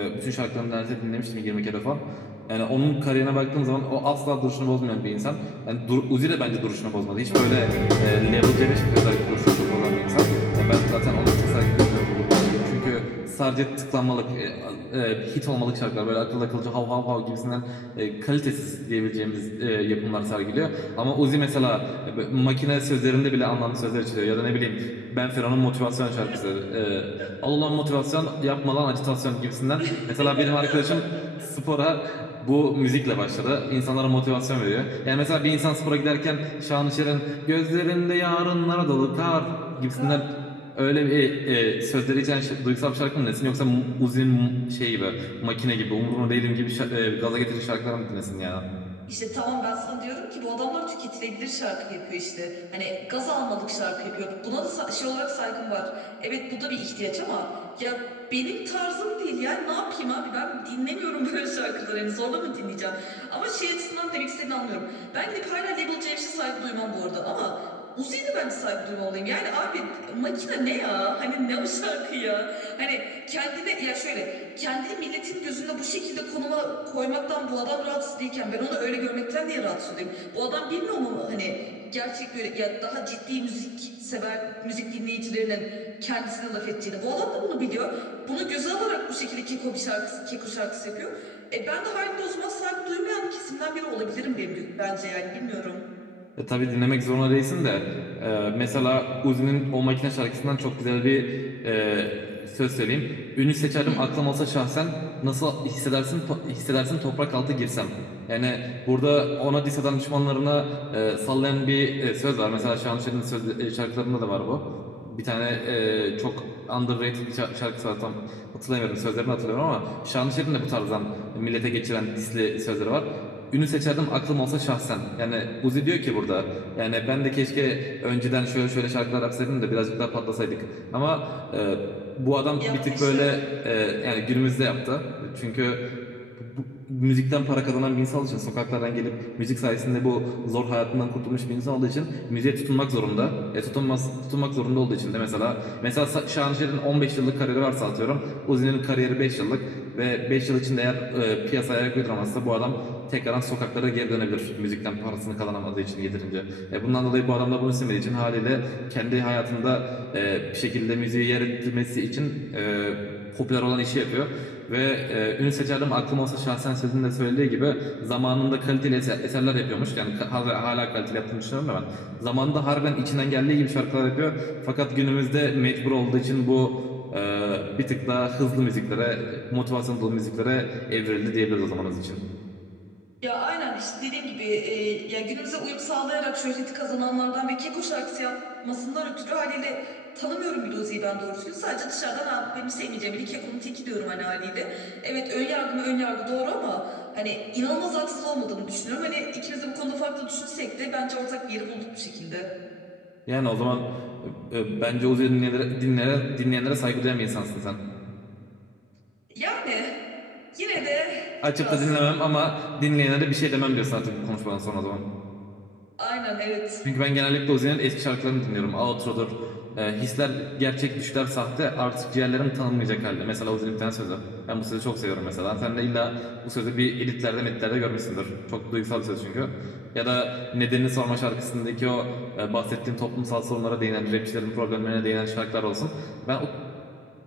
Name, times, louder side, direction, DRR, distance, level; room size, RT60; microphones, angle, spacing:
voice 1, 0.0-2.2 2.5-27.1 27.4-29.8 30.2-31.0 31.5-40.2 40.7-48.6 96.4-102.1 102.4-104.9 105.2-107.9 108.3-114.6 115.0-116.4 116.7-123.1 123.5-126.5 126.8-130.6 130.9-131.8 132.2-135.9 136.4-139.1 139.4-163.0 163.3-176.8 177.1-182.2 203.3-207.8 211.4-215.0 216.8-224.2 224.5-236.5, left 1 dB, 15° left, 2 dB, 0.8 m, -25 dB
Guitar / Drum, 7.3-12.9, equal, 25° right, 1.3 m, -22 dB
voice 2, 29.8-31.0 31.4-31.5 39.6-39.7 39.9-40.2 49.1-58.0 58.3-95.8 103.8-104.0 132.6-133.3 183.2-188.3 188.6-202.5 209.3-210.0 210.5-211.3 211.6-211.8 216.0-216.8, right 2 dB, 70° right, -1 dB, 2.7 m, -30 dB
21.5 x 17.5 x 2.4 m, 2.7 s
head